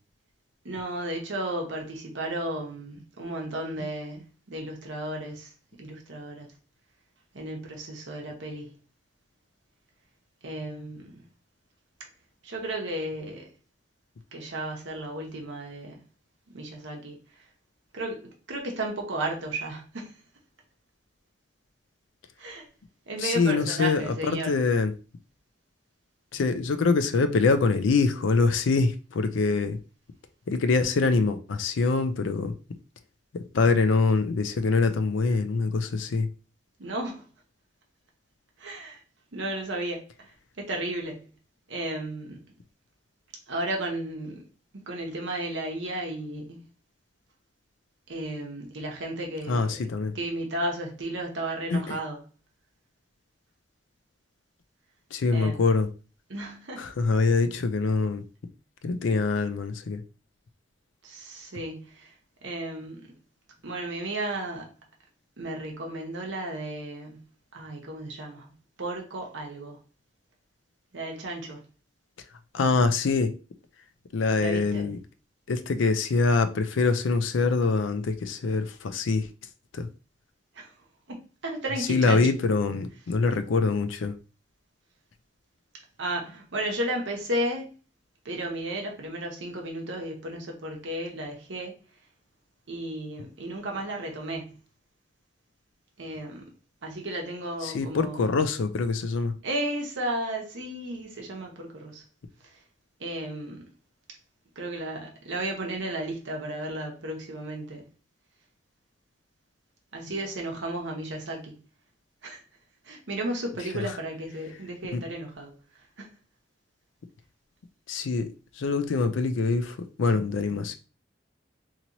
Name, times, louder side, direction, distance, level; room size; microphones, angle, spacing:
voice 1, 0.6-5.5 5.8-6.5 7.3-8.7 10.4-11.2 12.4-13.5 14.3-16.0 16.5-17.2 17.9-20.1 22.4-22.6 23.1-24.5 36.8-37.2 38.6-39.0 39.3-40.3 40.6-41.3 41.7-42.4 43.5-44.4 44.7-46.6 48.1-49.8 50.1-52.2 55.3-55.6 56.3-56.9 61.0-62.1 62.4-63.0 63.6-64.7 65.4-67.2 67.5-68.5 68.8-69.8 70.9-71.6 74.4-74.9 80.5-80.7 81.1-81.2 81.4-82.2 86.0-87.7 88.2-91.8 92.7-94.6 96.0-96.5 96.8-98.2 99.4-102.0 103.0-103.6 104.6-107.8 109.9-111.6 112.2-112.4 112.8-115.5 116.0-116.1, right 1 dB, 75° right, 0.9 m, -34 dB
voice 2, 23.2-24.9 26.3-29.8 30.5-32.5 33.3-36.3 49.5-50.1 51.7-52.0 55.1-55.9 56.8-58.2 58.8-60.0 72.5-73.3 74.1-75.0 75.5-79.3 79.7-79.9 81.9-84.2 97.6-99.4 113.7-113.9 114.9-115.0 117.9-118.3 118.6-120.7, left 4 dB, 85° left, 0.4 m, -24 dB
2.9 x 2.9 x 2.6 m
head